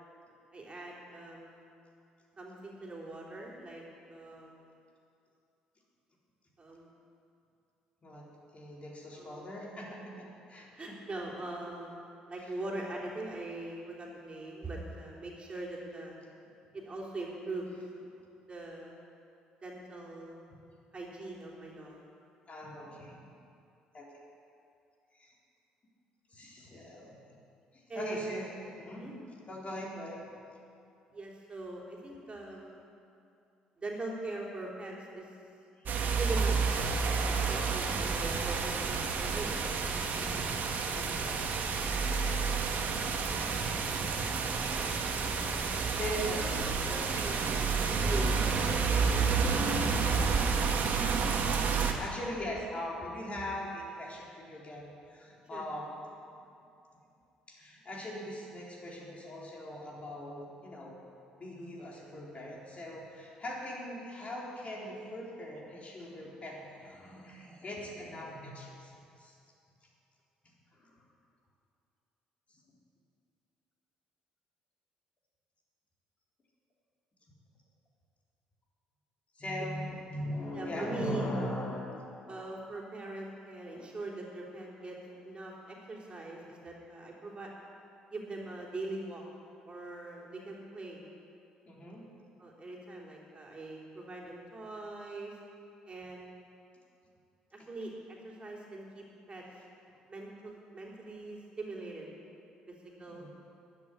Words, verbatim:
I add uh, something to the water, like uh, um, What, a dextrose um, powder? no, um, like water additive. I forgot the name, but uh, make sure that uh, it also improves the dental hygiene of my dog. Ah, okay. Okay. So, okay, And so, mm-hmm. mhm, Go, go ahead, go ahead. yes, so I think um, dental care for pets is really not something simple for anyone to do. And uh, the thing is, you Actually, yes. Um, we do have a question for you again. sure. Um, Actually, this next question is also about, you know, being you as a fur parent. So, how can how can the fur parent ensure their pet gets enough exercise? So, Yeah, for yeah. me, uh, for a parent can ensure that their pet gets enough exercise is that uh, I provide give them a daily walk or they can play Mm-hmm. uh, anytime. Like uh, I provide them toys, and actually exercise can keep pets mental mentally stimulated. Physical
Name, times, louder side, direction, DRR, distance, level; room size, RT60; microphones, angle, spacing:
voice 1, 0.5-1.7 2.4-3.8 4.1-4.6 6.6-6.9 9.2-9.5 10.7-12.0 12.3-16.2 16.7-17.7 18.5-19.0 19.6-20.4 20.9-22.0 27.9-28.4 28.9-29.1 31.1-32.8 33.8-35.3 36.2-37.0 37.3-39.7 46.0-46.5 46.9-49.3 55.5-55.7 80.5-81.3 82.3-85.0 85.2-87.5 88.1-89.2 89.6-91.0 92.4-95.3 95.9-96.3 97.5-97.9 98.2-99.5 100.1-102.1 103.0-103.4, right 2 dB, 30° right, -3 dB, 3.7 m, -42 dB
voice 2, 8.5-11.0 12.4-12.5 22.5-23.1 23.9-24.1 25.1-25.3 26.3-27.2 27.9-29.0 29.5-30.2 35.8-35.9 40.1-40.4 40.8-41.4 42.2-43.6 45.9-46.4 51.9-55.9 57.5-61.0 61.4-68.9 69.2-69.4 70.7-71.0 79.4-81.9 82.3-82.5 83.0-83.1 83.7-83.9 91.7-92.0 103.1-103.3, equal, 40° left, -3 dB, 4.0 m, -41 dB
sound 1, 35.9-51.9, right 5 dB, 55° right, 1.7 m, -30 dB
12.5 x 8.7 x 10.0 m, 2.6 s
hypercardioid pair, 60°, 3 cm